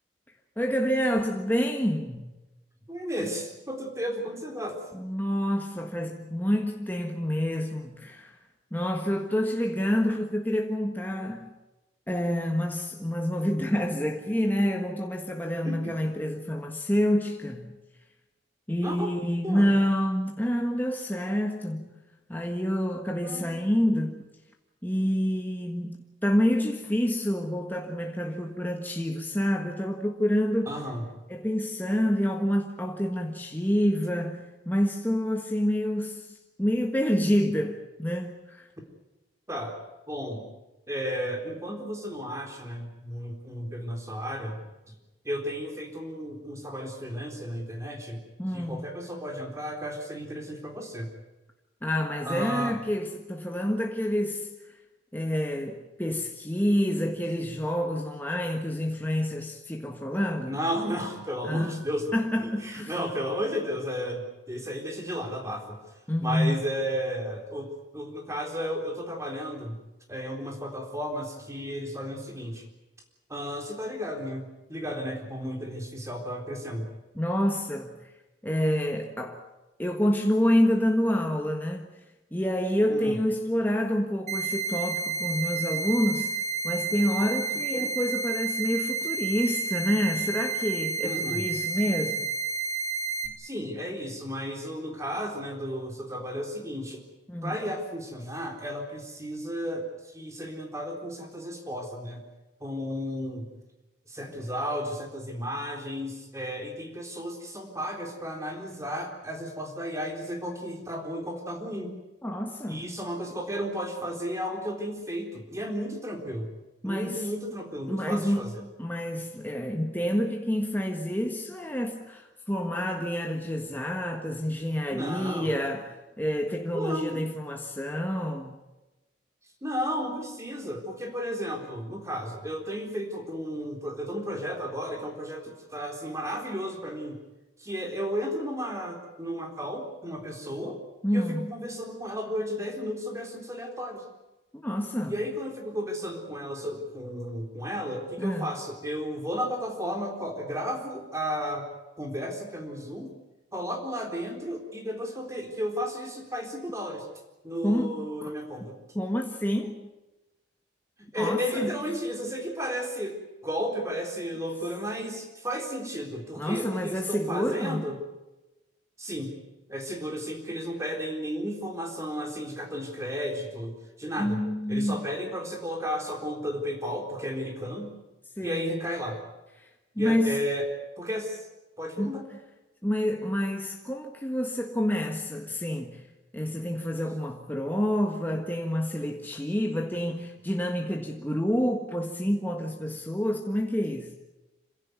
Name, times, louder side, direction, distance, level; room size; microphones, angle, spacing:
voice 1, 0.6-2.4 4.9-8.4 8.7-11.5 12.1-17.8 18.7-21.9 22.3-24.2 24.8-30.7 31.3-38.7 48.4-48.8 51.8-54.7 55.1-60.6 61.4-61.8 62.1-62.9 66.1-66.6 77.1-78.1 78.4-79.4 79.8-81.9 82.3-92.3 97.3-97.6 112.2-112.9 116.8-117.2 117.9-128.6 141.0-141.5 144.5-145.2 148.2-148.5 157.6-158.3 158.9-159.8 161.2-161.7 166.4-167.8 174.2-175.1 178.4-178.7 179.6-179.7 179.9-180.3 182.0-182.1 182.8-186.1 186.3-194.2, equal, 10° left, 1.5 m, -28 dB
voice 2, 2.9-4.8 15.6-16.1 18.8-19.1 19.4-19.7 23.2-23.6 30.7-31.1 39.5-39.8 40.1-40.5 40.9-44.6 44.9-45.0 45.2-48.2 48.5-51.1 52.2-52.8 60.5-65.8 66.2-69.8 70.1-72.7 73.3-76.9 82.9-83.2 91.0-91.5 93.2-97.0 97.4-102.2 102.6-103.5 104.1-111.9 112.7-116.5 116.8-118.6 124.9-125.5 126.7-127.2 129.6-137.2 137.6-140.8 141.1-144.1 145.1-151.7 152.0-153.1 153.5-157.1 157.4-158.8 161.0-163.2 163.4-168.0 169.0-169.4 169.7-174.4 174.7-177.9 178.4-179.2 180.0-181.5 181.8-182.3, equal, 15° right, 3.8 m, -33 dB
sound 1, 84.3-93.3, right 4 dB, 40° right, 2.6 m, -30 dB
26.5 x 16.5 x 9.4 m
head